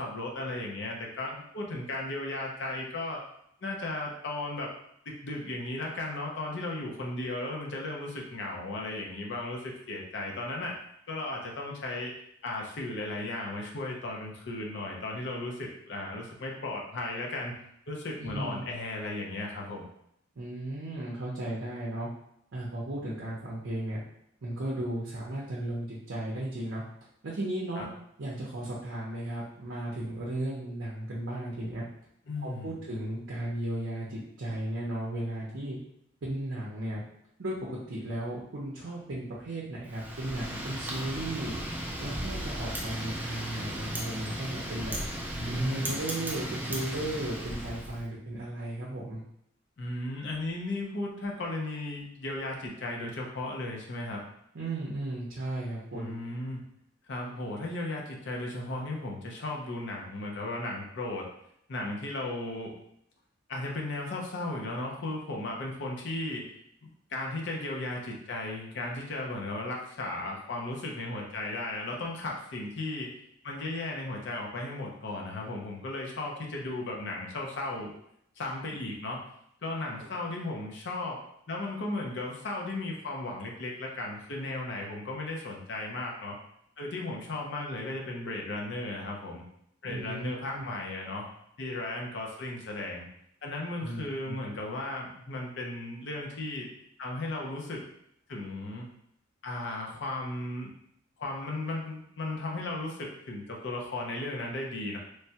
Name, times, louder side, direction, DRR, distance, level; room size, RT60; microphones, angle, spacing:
voice 1, 0.0-3.2 3.6-4.7 5.1-10.8 11.1-12.1 12.4-17.5 17.9-19.9 27.8-27.9 32.3-32.7 45.4-46.0 49.8-54.2 55.9-56.6 57.1-61.3 61.7-62.8 63.5-66.4 66.8-73.1 73.4-77.9 78.4-79.2 79.6-86.4 86.8-89.4 89.8-91.3 91.6-93.1 93.4-96.7 97.0-97.8 98.3-98.9 99.4-100.7 101.2-105.0, left 2 dB, 60° left, -1 dB, 0.6 m, -35 dB
voice 2, 18.2-18.6 20.4-22.1 22.5-24.0 24.4-26.8 27.2-27.9 28.2-31.8 32.4-35.8 36.2-37.0 37.4-41.6 42.0-44.9 45.5-49.2 54.5-56.2 80.0-80.1 89.8-90.7 93.8-94.4, right 1 dB, 60° right, -5 dB, 0.6 m, -35 dB
Wind, 39.9-48.0, right 1 dB, 10° right, 0.3 m, -36 dB
3.2 x 2.2 x 2.7 m, 0.75 s
head